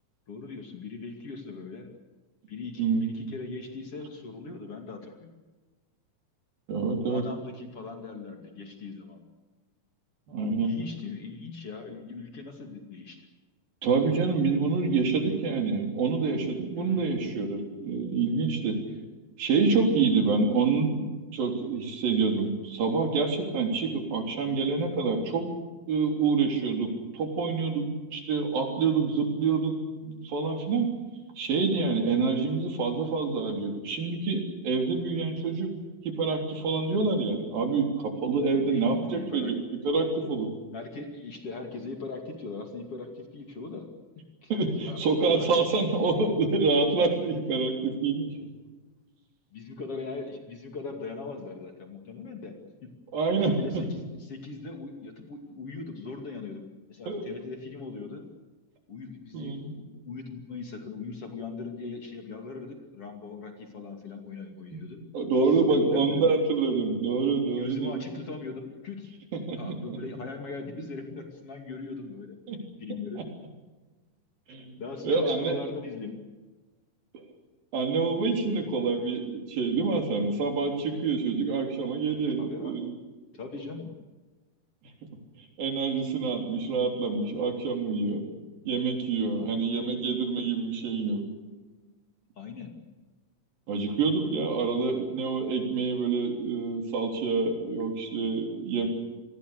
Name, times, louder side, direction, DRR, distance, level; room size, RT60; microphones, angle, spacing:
voice 1, 0.3-1.9 2.5-5.4 7.0-9.2 10.6-13.3 16.8-17.1 38.5-39.6 40.7-43.9 44.4-44.5 44.9-45.0 45.3-45.8 49.5-52.9 53.4-56.6 56.9-58.3 58.9-65.0 65.6-66.2 67.6-69.1 69.5-72.4 72.8-73.2 74.8-76.2 78.4-78.7 82.4-82.8 83.3-83.9 89.3-89.6 92.3-92.8, left 4 dB, 40° left, 3 dB, 3.2 m, -40 dB
voice 2, 6.7-7.2 10.3-10.7 13.8-18.8 19.4-25.5 25.9-29.7 30.0-30.9 31.4-35.7 36.0-39.6 39.9-40.5 44.5-48.3 53.1-53.8 57.1-57.2 59.3-59.8 64.7-64.8 65.1-67.9 69.5-70.0 72.5-72.6 73.2-73.3 74.5-75.6 77.7-82.9 85.6-88.2 88.7-91.2 93.7-98.9, right 4 dB, 70° right, 3 dB, 5.2 m, -27 dB
28.0 x 21.0 x 6.8 m, 1.2 s
omnidirectional pair, 4.3 m